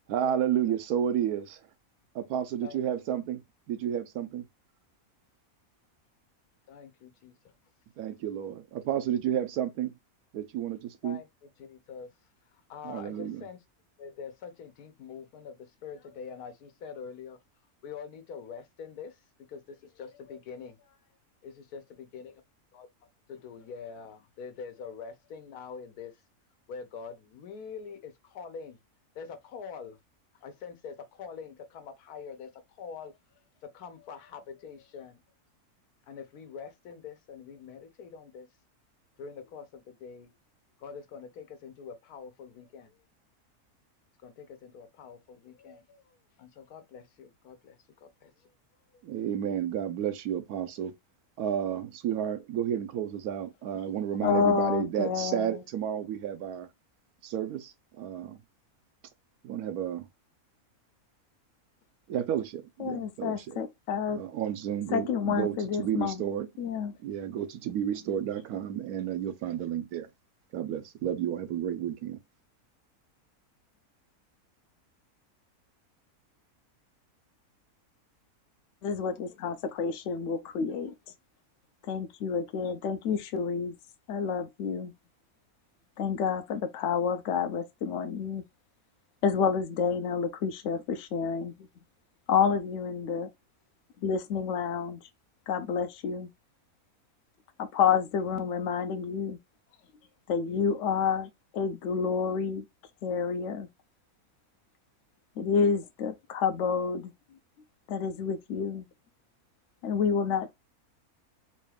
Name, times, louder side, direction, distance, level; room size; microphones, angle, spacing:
voice 1, 0.1-1.5 2.2-3.4 3.7-4.5 8.0-9.9 10.3-11.2 12.8-13.4 49.0-50.9 51.4-56.7 57.2-58.4 59.4-60.1 62.1-63.6 64.1-66.5 67.0-70.1 70.5-72.2, right 9 dB, 85° right, 1.1 m, -31 dB
voice 2, 6.7-7.5 11.0-12.2 12.5-13.6 14.0-17.4 17.8-21.0 21.4-22.4 22.7-22.9 23.3-26.2 26.7-28.8 29.1-30.0 30.4-35.2 36.1-38.5 39.2-40.4 40.8-43.0 44.2-48.5 48.9-49.0, left 6 dB, 85° left, 1.3 m, -45 dB
voice 3, 54.2-55.6 62.8-64.2 64.9-66.2 66.6-66.9 78.8-80.9 81.9-83.7 84.1-84.9 86.0-88.4 89.2-91.5 92.3-93.3 94.0-95.0 95.5-96.3 97.6-99.4 100.3-102.6 103.0-103.7 105.4-107.1 107.9-108.8 109.8-110.5, left 6 dB, 70° left, 0.8 m, -29 dB
4.0 x 2.3 x 3.2 m
omnidirectional pair, 1.6 m